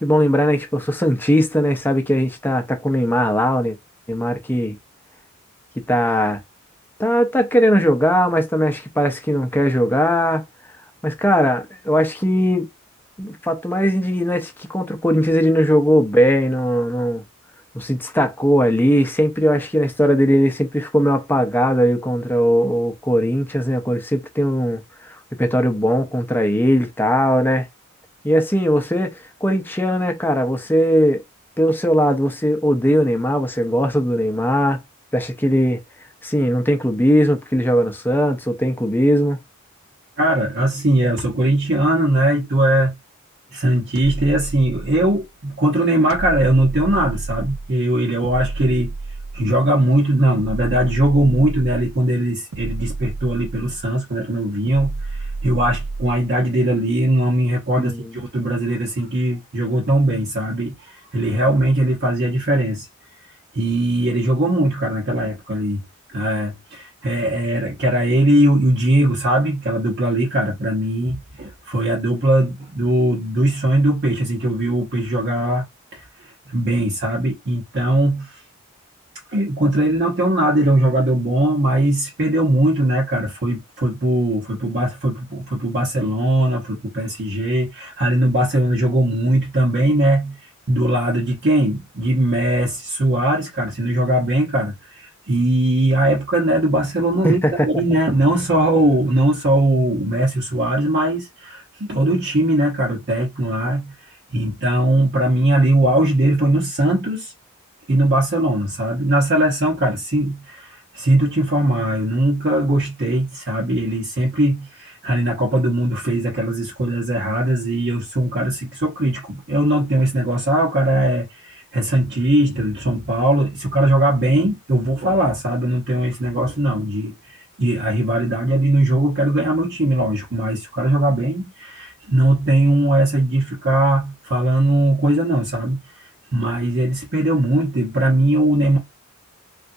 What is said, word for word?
É bom lembrar, né, que tipo, eu sou santista, né? Sabe que a gente tá, tá com o Neymar lá, o Neymar que, que tá, tá, tá querendo jogar, mas também acho que parece que não quer jogar. Mas, cara, eu acho que o fato mais indignante é que contra o Corinthians ele não jogou bem, não, não, não se destacou ali. Sempre, eu acho que na história dele ele sempre ficou meio apagado ali contra o, o Corinthians, né? O Corinthians sempre tem um repertório bom contra ele e tal, né? E assim, você, corintiano, né, cara, você, pelo seu lado, você odeia o Neymar, você gosta do Neymar, você acha que ele, sim, não tem clubismo porque ele joga no Santos, ou tem clubismo? Cara, assim, eu sou corintiano, né? E tu é santista. E assim, eu contra o Neymar, cara, eu não tenho nada, sabe? Eu, ele, eu acho que ele joga muito, não, na verdade jogou muito, né? Ali quando ele, ele despertou ali pelo Santos, quando era novinho. Eu acho que com a idade dele ali, não me recordo assim, de outro brasileiro assim que jogou tão bem, sabe? Ele realmente ele fazia a diferença. E ele jogou muito, cara, naquela época ali. É, é, era, que era ele e o, e o Diego, sabe? Aquela dupla ali, cara, pra mim foi a dupla do, dos sonhos do Peixe, assim, que eu vi o Peixe jogar bem, sabe? Então, contra ele não tenho nada, ele é um jogador bom, mas perdeu muito, né, cara? Foi, foi pro, foi pro, Bar- foi pro, foi pro Barcelona, foi pro P S G. Ali no Barcelona jogou muito também, né? Do lado de quem? De Messi, Suárez, cara, se não jogar bem, cara. E a época, né, do Barcelona ali também, né? Não só o, não só o Messi e o Suárez, mas todo o time, né, cara? O técnico lá. Então, pra mim, ali, o auge dele foi no Santos e no Barcelona, sabe? Na seleção, cara, sim, sinto te informar, eu nunca gostei, sabe? Ele sempre, ali na Copa do Mundo, fez aquelas escolhas erradas e eu sou um cara assim, que sou crítico. Eu não tenho esse negócio, ah, o cara é, é santista, de São Paulo. Se o cara jogar bem, eu vou falar, sabe? Eu não tenho esse negócio, não, de, de a rivalidade ali no jogo, eu quero ganhar meu time, lógico, mas se o cara jogar bem, não tenho essa de ficar falando coisa não, sabe? Mas ele se perdeu muito. E pra mim, o Neymar.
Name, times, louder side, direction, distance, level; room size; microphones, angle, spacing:
voice 1, 0.0-3.8 4.1-4.8 5.9-6.4 7.0-10.4 11.0-12.7 13.2-17.2 17.7-24.8 25.4-27.7 28.2-31.2 31.6-34.8 35.1-35.8 36.2-39.4 57.8-58.0 97.2-97.7, equal, 10° left, 0.6 m, -19 dB
voice 2, 40.2-43.0 43.5-48.9 49.3-62.9 63.5-65.8 66.1-75.6 75.9-76.0 76.5-78.3 79.3-90.4 90.7-103.9 104.3-107.3 107.9-135.8 136.3-138.8, right 1 dB, 55° right, 0.9 m, -20 dB
sound 1, 44.0-45.3 46.1-47.7 48.2-49.7 50.4-52.0 52.5-53.9 54.7-56.3, right 3 dB, 85° right, 0.6 m, -30 dB
3.5 x 2.4 x 2.6 m
head